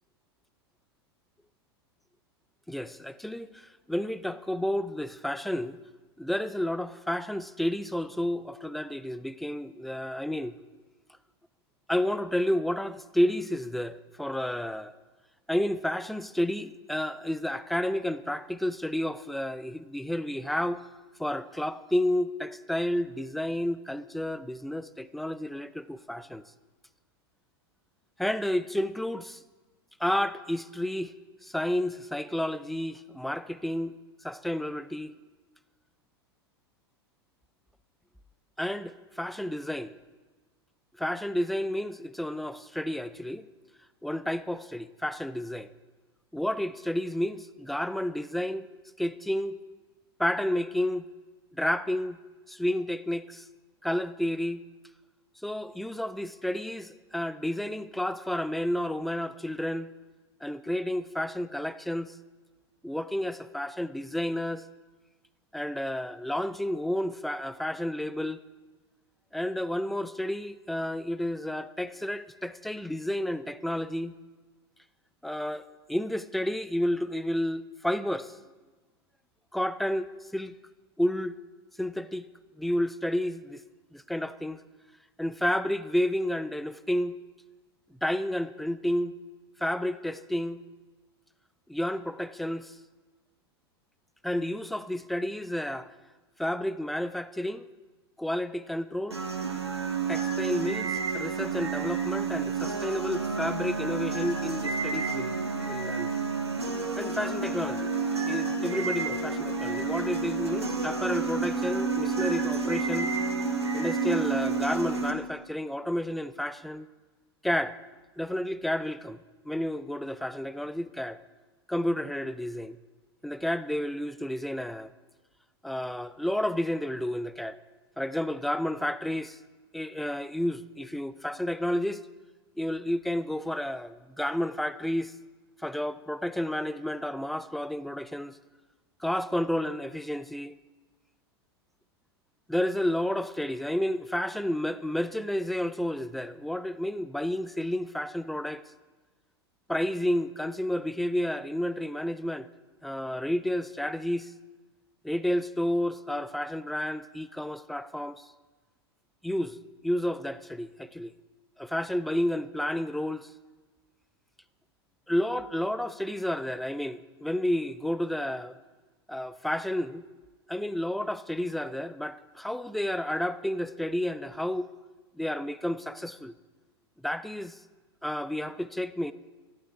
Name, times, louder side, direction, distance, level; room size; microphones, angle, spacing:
voice 1, 2.7-5.8 6.2-10.6 11.9-14.9 15.5-20.9 21.2-26.4 28.2-29.4 30.0-31.1 31.4-33.9 34.2-35.1 38.6-39.9 41.0-43.4 44.0-45.7 46.3-48.7 49.0-49.6 50.2-51.1 51.5-52.2 52.5-53.5 53.8-54.6 55.4-59.9 60.4-62.1 62.8-64.6 65.5-68.4 69.3-74.1 75.2-78.4 79.5-80.6 81.0-81.4 81.8-82.3 82.6-83.6 83.9-84.6 85.2-87.2 87.9-89.1 89.6-90.6 91.7-92.8 94.2-95.9 96.4-97.7 98.2-99.2 100.1-106.1 107.0-107.9 108.3-113.1 113.7-116.9 117.4-117.8 118.2-121.2 121.7-122.8 123.2-124.9 125.6-127.6 128.0-129.4 129.7-132.0 132.6-135.1 135.6-138.4 139.0-140.5 142.5-148.6 149.7-152.5 152.8-154.3 155.0-158.3 159.2-159.6 159.8-161.1 161.6-163.3 165.1-168.6 169.1-170.0 170.5-174.7 175.2-176.3 177.0-177.6 178.0-179.1, left 1 dB, ahead, 0.4 m, -31 dB
sound 1, 99.1-115.1, right 4 dB, 90° right, 1.3 m, -30 dB
13.5 x 11.5 x 4.8 m
figure-of-eight pair, 90°, 14 cm